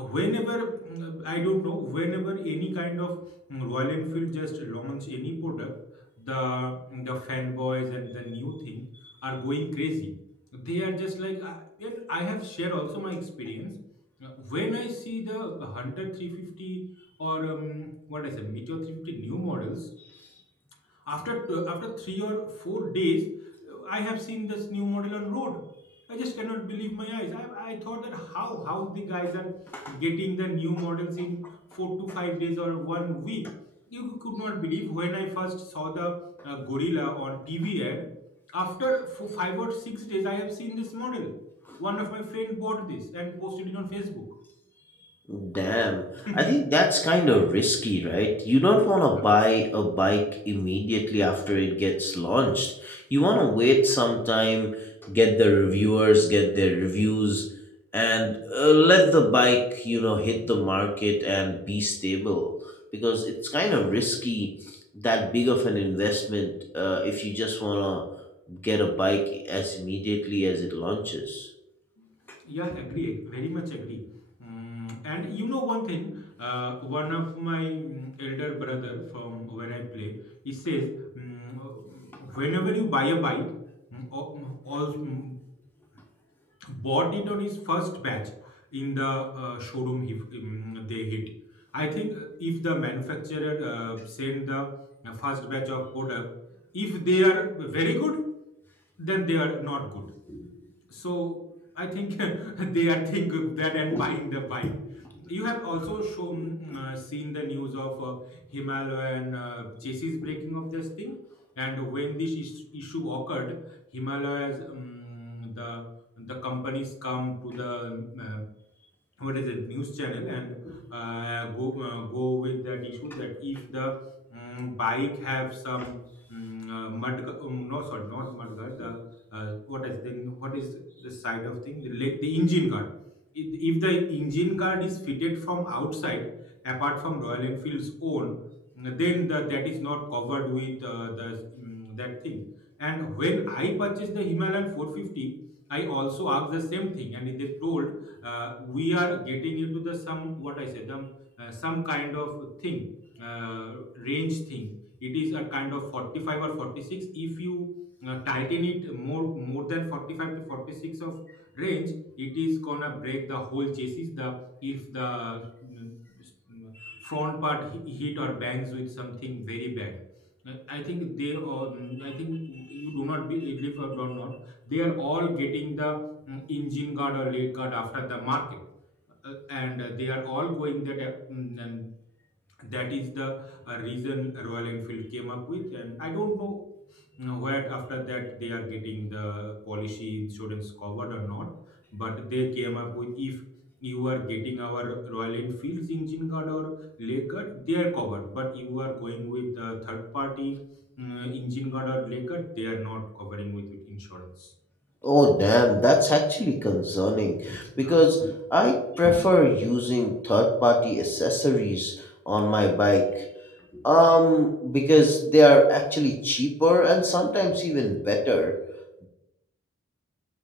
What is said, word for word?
Whenever mm, I don't know, whenever any kind of mm, Royal Enfield just launch any product, the the fanboys and the new thing are going crazy. They are just like I, and I have shared also my experience. Uh, when I see the Hunter three fifty or um, what I said Meteor three fifty new models, after uh, after three or four days, uh, I have seen this new model on road. I just cannot believe my eyes. I, I thought that how how the guys are getting the new models in four to five days or one week. You could not believe when I first saw the uh, Gorilla on T V ad. After for five or six days, I have seen this model. One of my friend bought this and posted it on Facebook. Damn, I think that's kind of risky, right? You don't want to buy a bike immediately after it gets launched. You want to wait some time, get the reviewers, get their reviews, and uh, let the bike, you know, hit the market and be stable. Because it's kind of risky, that big of an investment, uh, if you just want to get a bike as immediately as it launches. Yeah, agree. Very much agree. Mm, and you know one thing, uh, one of my mm, elder brother from when I play, he says, mm, whenever you buy a bike, mm, or, or mm, bought it on his first batch in the uh, showroom he, um, they hit. I think if the manufacturer uh, send the uh, first batch of product, if they are very good, then they are not good. So I think they are thinking that and buying the bike. You have also shown uh, seen the news of uh, Himalayan uh, chassis breaking of this thing, and when this is- issue occurred, Himalayas um, the the companies come to the uh, what is it news channel and uh, go uh, go with that issue that if the um, bike have some um, uh, mud gu- um, no sorry not mud guard the uh, what is then what is the side of thing the, leg- the engine guard if, if the engine guard is fitted from outside apart from Royal Enfield's own, then the, that is not covered with uh, the mm, that thing. And when I purchased the Himalayan four fifty, I also asked the same thing, and they told uh, we are getting into the some what I said um, uh, some kind of thing uh, range thing. It is a kind of forty-five or forty-six. If you uh, tighten it more more than forty-five to forty-six of range, it is gonna break the whole chassis. The if the mm, front part hi- hit or bangs with something very bad. Uh, I think they all, I think you do not believe or do not. They are all getting the mm, engine guard or leg guard after the market, uh, and uh, they are all going that. Uh, mm, and that is the uh, reason Royal Enfield came up with, and I don't know you know, where after that they are getting the policy insurance covered or not. But they came up with if you are getting our Royal Enfield's engine guard or leg guard, they are covered. But you are going with the third party uh, engine guard or leg guard, they are not covering with, with insurance. Oh, damn, that's actually concerning because I prefer using third party accessories on my bike um, because they are actually cheaper and sometimes even better.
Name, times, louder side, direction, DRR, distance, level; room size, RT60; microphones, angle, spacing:
voice 1, 0.0-3.2 3.5-5.7 6.2-8.8 9.2-10.1 10.5-13.8 14.2-16.8 17.2-19.9 21.1-23.3 23.6-25.6 26.1-29.5 29.9-31.4 31.7-33.5 33.9-36.2 36.4-38.0 38.5-41.3 41.8-44.2 46.3-46.5 49.1-49.2 72.0-72.1 72.4-74.1 74.4-80.2 80.4-83.5 83.9-85.3 86.6-91.2 91.7-94.7 95.0-96.3 96.7-98.2 99.0-100.1 100.9-101.4 101.7-104.8 105.3-111.1 111.6-113.6 113.9-115.8 116.2-118.4 119.2-123.9 124.3-125.9 126.3-129.0 129.3-130.7 131.0-132.9 133.3-136.3 136.6-138.4 138.7-142.4 142.8-145.3 145.7-151.1 151.4-152.8 153.2-154.7 155.0-157.7 158.0-161.1 161.5-161.9 162.2-164.4 164.6-166.7 167.0-170.0 170.4-174.3 174.7-178.6 179.2-181.8 182.6-186.6 187.2-191.5 191.9-193.4 193.8-196.7 197.0-200.6 201.0-204.5 207.7-207.9 209.0-209.2, left 1 dB, 85° left, 2 dB, 1.0 m, -31 dB
voice 2, 45.3-46.0 46.4-57.4 57.9-62.5 62.9-64.5 65.0-68.0 68.5-71.5 75.2-75.3 100.3-100.5 103.9-104.1 104.6-104.8 120.6-120.8 128.8-128.9 166.8-167.1 205.0-213.2 213.7-218.5, left 1 dB, 10° left, 2 dB, 0.5 m, -23 dB
6.5 x 3.4 x 2.3 m, 0.85 s
head